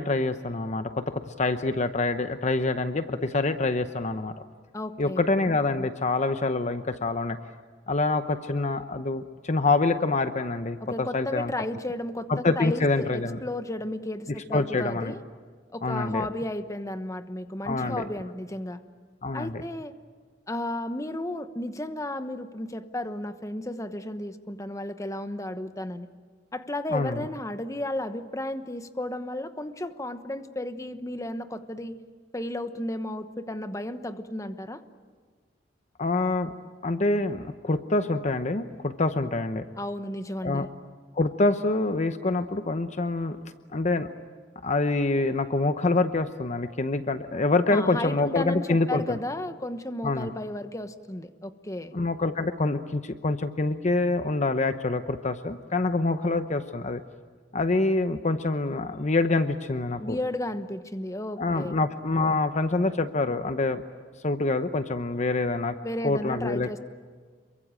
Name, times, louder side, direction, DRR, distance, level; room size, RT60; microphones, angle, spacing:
voice 1, 0.0-4.3 5.0-7.4 7.9-11.5 12.3-13.4 14.5-15.1 15.8-16.3 17.6-18.1 19.2-19.6 26.9-27.3 36.0-36.5 36.8-39.6 40.4-40.7 41.1-43.4 43.7-44.1 44.6-49.2 50.0-50.3 51.9-57.0 57.5-60.2 61.4-63.8 64.2-65.8 66.0-66.7, left 3 dB, 40° left, 10 dB, 0.8 m, -26 dB
voice 2, 4.7-5.2 10.9-15.2 15.7-18.8 19.3-19.9 20.5-26.1 26.5-32.0 32.3-34.8 39.8-40.7 47.7-51.9 60.0-61.8 65.8-66.8, left 1 dB, 20° left, 10 dB, 1.1 m, -33 dB
27.5 x 23.5 x 8.9 m, 1.6 s
head